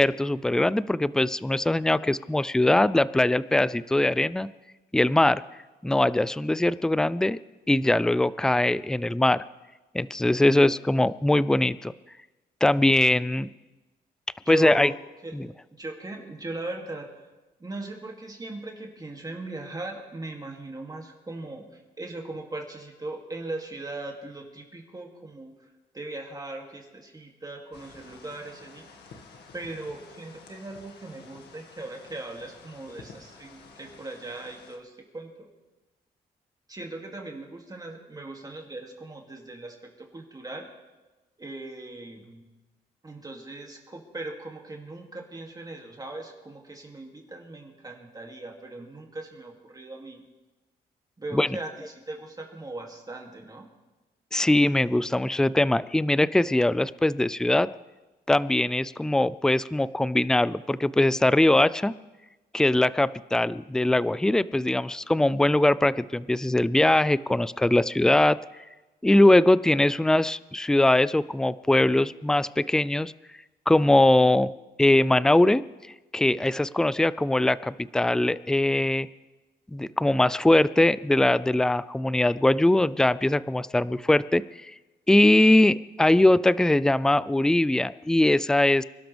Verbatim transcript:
desierto súper grande porque pues uno está enseñado que es como ciudad, la playa, el pedacito de arena y el mar. No, allá es un desierto grande y ya luego cae en el mar. Entonces eso es como muy bonito. También, pues eh, hay... Que- Yo que, yo la verdad, no sé por qué siempre que pienso en viajar, me imagino más como eso, como parchecito en la ciudad, lo típico como de viajar, fiestecita, conocer lugares, así. Pero siento que es algo que me gusta y que ahora que hablas como de esas tribus que hay por allá y todo este cuento, siento que también me gustan, las- me gustan los viajes como desde el aspecto cultural. eh, entonces, co- pero como que nunca pienso en eso, ¿sabes? Como que si me invitan me encantaría, pero nunca se me ha ocurrido a mí. Veo que Bueno, a ti sí te gusta como bastante, ¿no? sí, me gusta mucho ese tema. Y mira que si hablas pues de ciudad, también es como, puedes como combinarlo, porque pues está Riohacha, que es la capital de La Guajira, y pues digamos es como un buen lugar para que tú empieces el viaje, conozcas la ciudad, y luego tienes unas ciudades o como pueblos más pequeños, como eh, Manaure, que esa es conocida como la capital eh, de- como más fuerte de la, de la comunidad guayú, ya empieza como a estar muy fuerte. Y hay otra que se llama Uribia, y esa es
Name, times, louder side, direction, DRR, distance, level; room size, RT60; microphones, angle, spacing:
voice 1, 0.0-4.5 4.9-5.4 5.8-7.4 7.7-9.4 9.9-11.9 12.6-13.5 14.5-14.9 15.3-15.5 51.3-51.5 54.3-57.7 58.3-61.9 62.5-68.4 69.0-73.1 73.7-74.5 74.8-75.6 76.1-79.1 79.7-84.7 85.1-88.8, left 1 dB, 5° left, 18 dB, 0.4 m, -21 dB
voice 2, 14.4-14.9 15.2-15.3 15.8-17.3 17.6-28.9 29.5-35.5 36.7-39.8 40.1-40.7 41.4-42.4 43.0-50.2 51.2-53.7, right 2 dB, 20° right, 1 dB, 2.5 m, -39 dB
sound 1, 27.7-34.8, left 4 dB, 75° left, 1.9 m, -51 dB
26.5 x 12.0 x 3.5 m, 1.1 s
cardioid pair, 80°, 17 cm